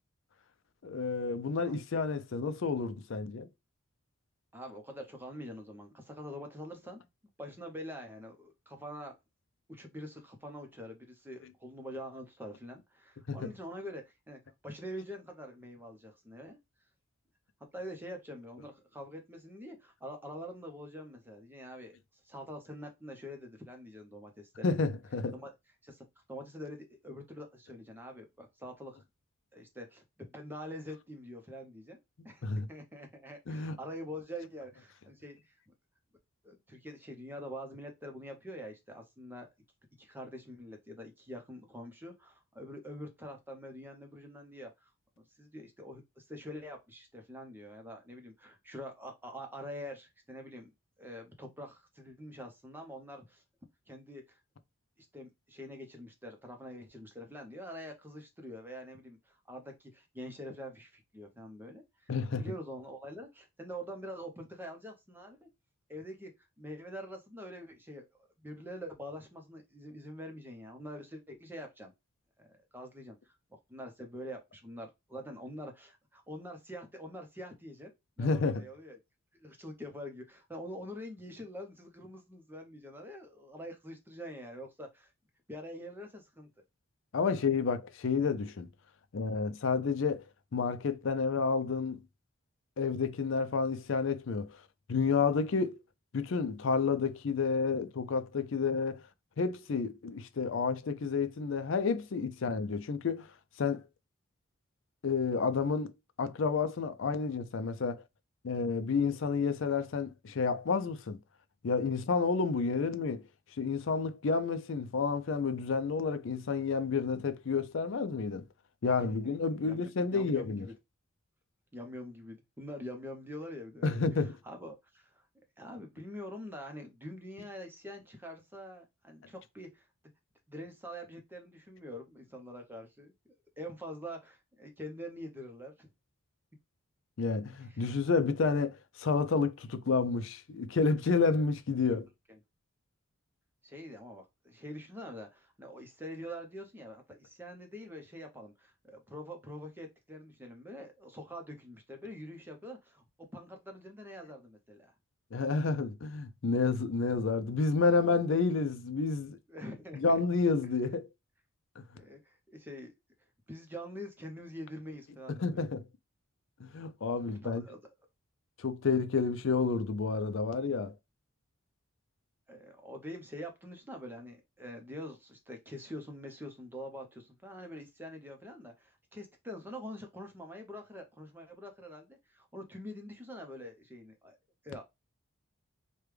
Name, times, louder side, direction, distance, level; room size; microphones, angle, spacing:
voice 1, 0.8-3.5 13.3-13.5 24.6-25.3 32.4-32.7 33.5-33.8 62.1-62.5 78.2-78.6 87.1-88.7 89.1-90.2 90.5-92.0 92.8-94.6 94.9-95.8 96.1-99.0 99.4-103.3 103.6-103.8 105.0-105.9 106.2-108.0 108.4-111.2 111.6-113.2 113.6-118.5 118.8-120.7 123.8-124.4 137.2-142.1 155.3-159.4 159.9-161.1 161.8-161.9 165.4-165.8 166.6-167.6 168.6-170.9, left 4 dB, 65° left, 0.4 m, -30 dB
voice 2, 4.5-7.0 7.4-9.2 9.7-16.6 17.7-22.0 22.2-24.8 25.3-25.5 25.8-29.0 29.5-32.0 32.2-35.7 36.4-39.5 40.0-44.9 45.4-50.7 51.0-53.4 53.9-54.4 55.0-65.5 65.9-66.3 66.6-68.1 68.4-71.9 72.4-73.3 73.7-79.0 79.4-85.1 85.5-86.5 119.0-119.1 119.6-120.7 121.7-125.3 125.6-129.9 130.5-135.9 137.6-137.9 142.3-142.4 143.6-153.0 153.3-154.9 159.5-160.2 161.9-162.9 163.5-165.7 167.4-167.8 172.5-184.4 184.6-184.8, equal, 10° right, 0.6 m, -45 dB
3.3 x 2.2 x 3.2 m
head